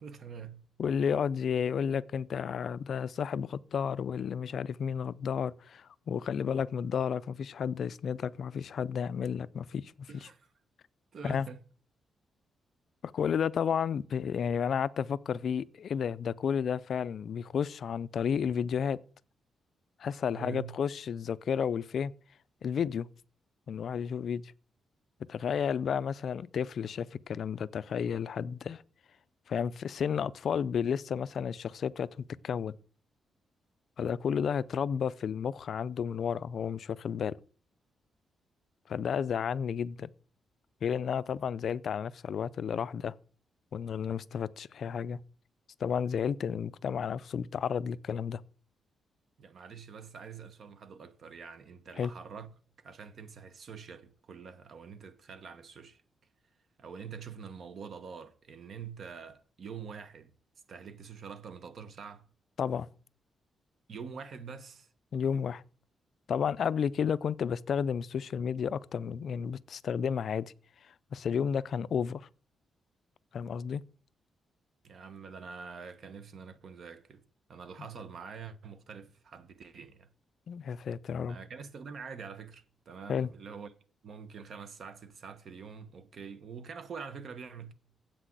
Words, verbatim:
تمام. واللي يقعد يقول لك انت ده صاحب غدار، واللي مش عارف مين غدار، وخلي بالك من دارك، مفيش حد يسندك، مفيش حد يعمل لك، مفيش مفيش فاهم. تمام. فكل ده طبعا ب- يعني انا قعدت افكر فيه، ايه ده ده كل ده فعلا بيخش عن طريق الفيديوهات. اسهل حاجة تمام. تخش الذاكرة والفهم الفيديو، ان الواحد يشوف فيديو. تخيل بقى مثلا طفل شاف الكلام ده، تخيل حد فاهم في سن اطفال ب- لسه مثلا الشخصية بتاعتهم تتكون. فده كل ده هيتربى في المخ عنده من ورا، هو مش واخد باله. فده زعلني جدا. غير ان انا طبعا زعلت على نفسي على الوقت اللي راح ده، وان انا مستفدتش اي حاجة. بس طبعا زعلت ان المجتمع نفسه بيتعرض للكلام ده. يعني معلش بس عايز اسال سؤال محدد اكتر، يعني انت اللي حلو. حركك عشان تمسح السوشيال كلها، او ان انت تتخلى عن السوشيال، او ان انت تشوف ان الموضوع ده ضار، ان انت يوم واحد استهلكت السوشيال اكتر من تلتاشر ساعه؟ طبعا. يوم واحد بس؟ يوم واحد. طبعا قبل كده كنت بستخدم السوشيال ميديا اكتر من يعني بستخدمها عادي، بس اليوم ده كان اوفر. فاهم قصدي. يا عم ده انا كان نفسي ان انا اكون زيك كده. انا اللي حصل معايا مختلف حبتين يعني. يا ساتر يا انا رب. كان استخدامي عادي على فكره، حلو. تمام، اللي هو ممكن خمس ساعات ست ساعات في اليوم، اوكي، وكان اخويا على فكره بيعمل كده.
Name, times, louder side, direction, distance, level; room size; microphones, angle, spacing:
voice 1, 0.0-0.6 10.1-10.5 11.1-11.6 20.3-20.8 49.4-52.5 52.8-56.0 56.8-60.3 60.7-62.3 63.9-64.9 74.8-77.2 77.5-80.1 81.2-83.7 84.0-87.7, right 6 dB, 50° right, 1.0 m, -45 dB
voice 2, 0.8-10.3 11.2-11.5 13.0-19.0 20.0-22.1 22.6-23.1 23.7-24.5 25.3-28.8 29.5-32.7 34.0-37.4 38.9-40.1 40.8-43.1 43.7-45.2 45.8-48.4 52.0-52.1 62.6-62.9 65.1-65.6 66.3-70.5 70.9-72.2 73.3-73.8 80.5-81.4 83.1-83.3, left 7 dB, 55° left, 0.4 m, -32 dB
8.2 x 6.1 x 7.8 m
cardioid pair, 140°, 0 cm